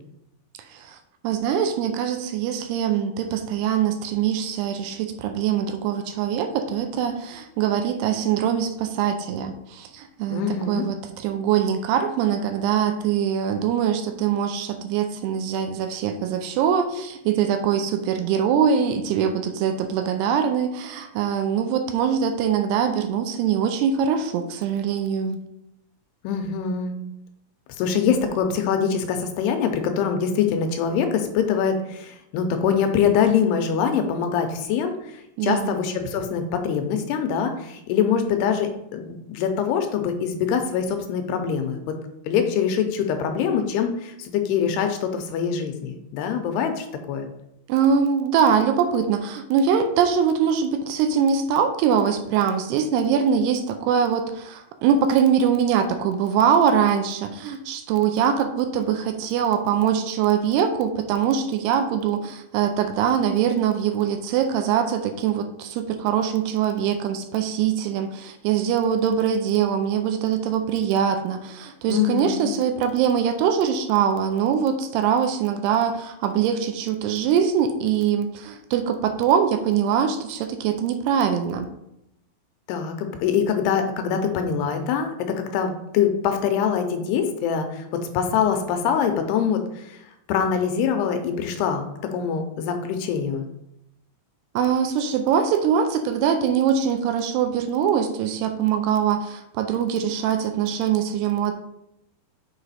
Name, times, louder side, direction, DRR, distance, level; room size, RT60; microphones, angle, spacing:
voice 1, 1.2-25.4 35.4-35.8 47.7-81.7 94.6-101.5, right 8 dB, 80° right, 7 dB, 2.5 m, -23 dB
voice 2, 10.3-10.8 26.2-26.9 27.8-34.9 35.4-41.8 42.3-47.3 71.9-72.5 82.7-90.0 90.3-91.8 92.1-93.4, left 7 dB, 80° left, 6 dB, 2.6 m, -24 dB
6.6 x 4.9 x 4.1 m, 0.81 s
omnidirectional pair, 4.9 m